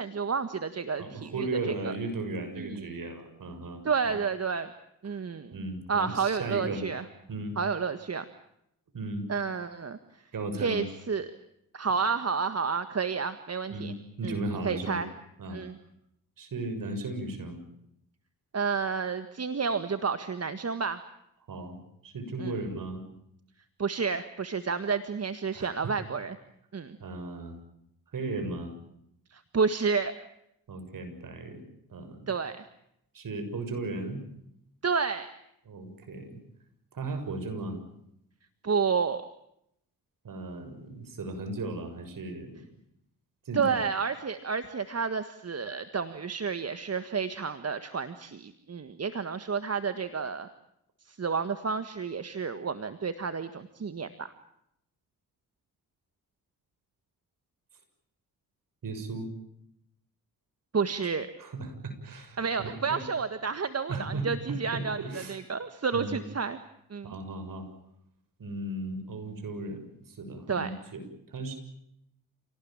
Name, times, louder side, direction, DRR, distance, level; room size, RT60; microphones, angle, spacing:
voice 1, 0.0-1.9 2.6-2.9 3.8-4.7 5.0-5.5 5.9-7.0 7.6-8.3 9.3-10.0 10.6-11.3 11.7-13.9 14.2-15.1 15.5-15.7 18.5-21.0 22.4-22.5 23.8-26.4 26.7-27.0 29.3-30.1 32.3-32.7 34.8-35.3 38.6-39.2 43.5-50.5 51.1-54.3 60.7-61.3 62.4-66.6 66.9-67.1 70.5-70.7, right 5 dB, 40° right, 10 dB, 1.8 m, -30 dB
voice 2, 1.0-4.2 5.1-5.2 5.5-6.8 7.3-7.6 8.9-9.3 10.3-10.8 13.7-15.0 15.4-15.6 16.4-17.6 21.5-21.8 22.0-23.0 25.5-25.9 27.0-27.6 28.1-28.7 30.7-32.3 33.1-34.2 35.7-36.4 36.9-37.8 40.2-42.6 43.5-43.9 58.8-59.3 61.4-63.0 63.9-65.4 65.9-66.2 67.0-67.7 68.4-71.0 71.3-71.5, right 2 dB, 60° right, 7 dB, 7.0 m, -36 dB
28.0 x 18.5 x 9.0 m, 0.78 s
supercardioid pair, 50°, 37 cm